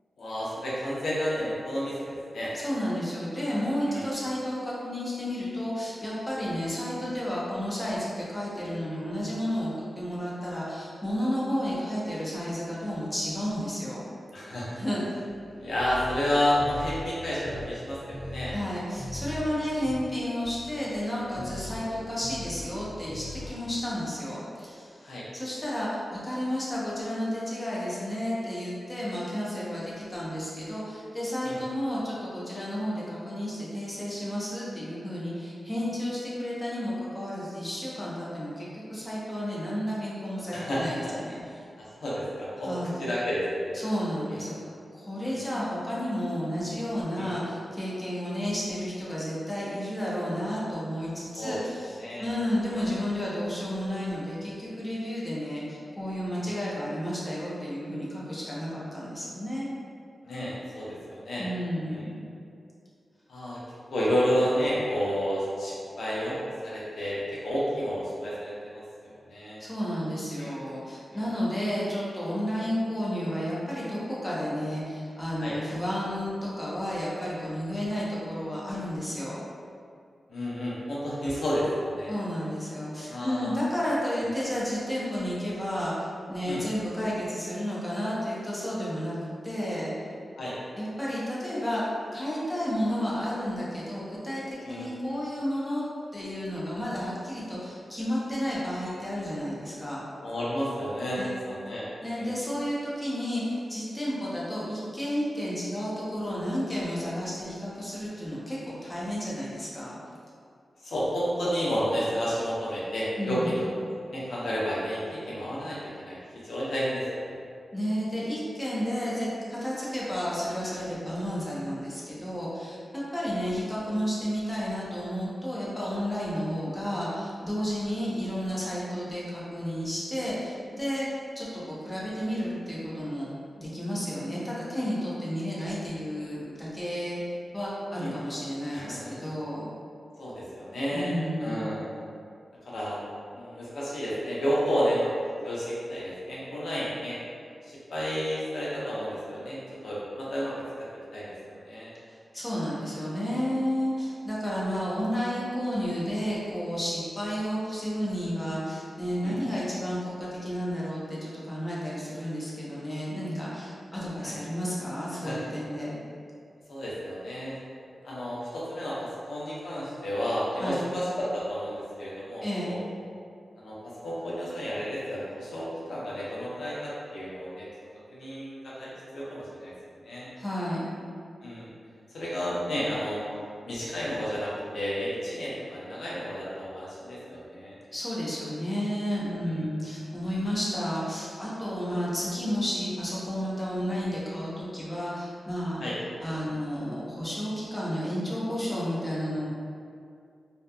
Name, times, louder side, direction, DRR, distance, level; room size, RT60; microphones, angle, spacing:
voice 1, 0.2-2.5 3.9-4.1 14.3-14.7 15.6-18.5 19.5-19.6 25.0-25.3 31.4-31.6 40.5-41.1 41.8-42.7 43.0-43.8 44.3-44.4 45.2-45.4 47.1-47.3 51.3-51.7 52.0-52.3 52.7-52.8 56.3-56.5 60.2-61.5 61.8-62.0 63.3-63.6 63.9-69.6 70.4-70.6 71.1-71.2 75.4-75.6 80.3-82.1 83.1-83.5 86.5-86.6 90.4-90.6 94.6-94.9 100.2-101.2 101.5-101.9 102.1-102.3 110.8-113.6 114.1-116.2 116.4-117.4 138.0-138.1 138.7-139.1 140.2-141.9 142.7-143.0 143.3-145.1 145.4-147.2 147.6-150.9 151.1-151.2 151.6-151.9 159.2-159.3 164.2-164.4 165.1-165.5 166.7-167.5 168.0-172.8 173.6-177.7 178.1-179.7 180.0-180.3 181.4-181.7 182.1-183.2 183.6-187.8 189.4-189.6 195.8-195.9, equal, 90° left, -7 dB, 0.6 m, -31 dB
voice 2, 2.5-14.0 14.8-15.0 18.5-25.1 25.3-41.6 42.6-43.0 43.7-44.6 44.9-59.7 61.4-62.3 69.6-79.4 82.1-89.9 90.7-91.8 92.1-95.8 96.1-100.0 101.2-101.3 102.0-110.0 113.2-113.5 117.7-131.1 131.4-133.3 133.6-137.2 137.5-139.7 140.9-141.7 152.3-165.9 170.6-170.8 172.4-172.7 180.4-180.9 187.9-195.8 196.2-199.5, equal, 15° left, -7 dB, 0.6 m, -32 dB
sound 1, 15.3-23.5, left 1 dB, 45° left, 1.2 m, -41 dB
2.7 x 2.2 x 2.2 m, 2.3 s
wide cardioid pair, 95°, 0 cm